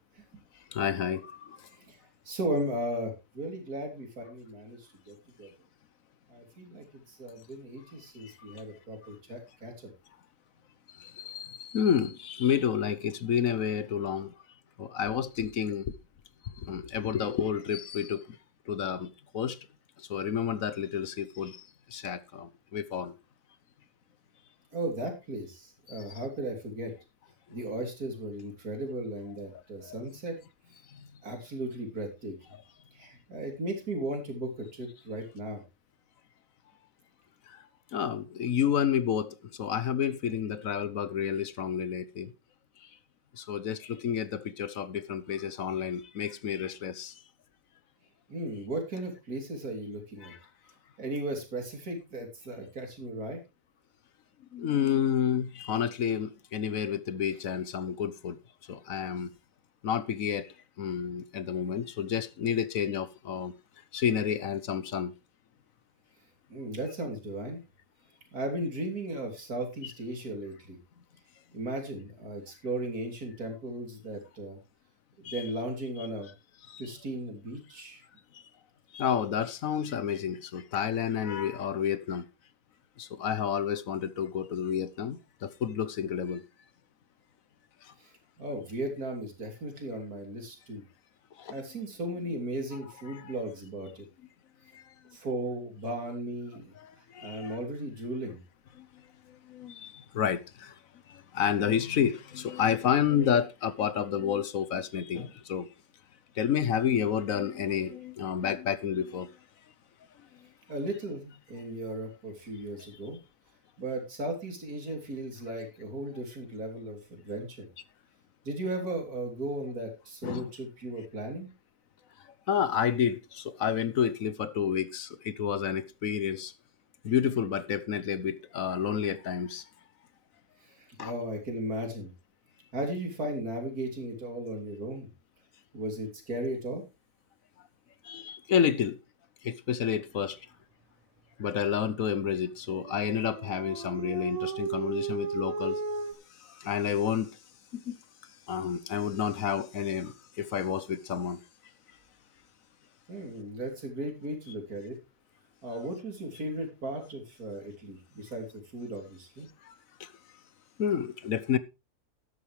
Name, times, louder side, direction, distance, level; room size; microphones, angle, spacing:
voice 1, 0.7-1.6 11.0-14.3 14.8-15.9 16.6-18.2 18.7-19.6 20.1-23.1 25.9-26.0 29.8-30.0 37.9-42.3 43.4-47.1 50.2-50.4 54.5-58.4 58.7-59.3 59.8-60.5 60.8-63.5 63.9-65.1 75.2-75.4 76.7-76.9 78.9-82.2 83.0-86.4 91.4-91.5 93.1-93.3 96.8-97.6 98.8-98.9 99.5-100.7 101.1-105.7 106.4-109.3 120.2-120.5 122.5-126.5 127.0-129.6 131.0-131.1 138.0-139.0 139.4-140.4 141.4-145.8 146.6-147.4 147.7-148.0 148.5-151.4 159.7-159.8 160.0-160.1 160.8-161.6, left 8 dB, 60° left, 1.2 m, -30 dB
voice 2, 2.3-4.8 5.1-5.5 6.3-9.7 24.7-26.9 27.5-30.4 31.2-32.4 33.0-35.6 48.3-50.3 51.0-53.4 66.5-67.6 68.3-70.8 71.5-74.6 75.2-76.3 76.8-78.0 88.0-88.1 88.4-90.8 91.5-94.1 95.1-96.7 97.2-98.4 110.7-113.2 113.8-117.7 118.5-121.5 130.8-132.1 132.7-135.1 135.7-136.8 153.1-155.0 155.6-159.5, right 1 dB, 65° right, 3.8 m, -36 dB
Dog, 142.7-146.1, right 5 dB, 35° right, 0.6 m, -34 dB
13.0 x 10.5 x 3.3 m
omnidirectional pair, 1.7 m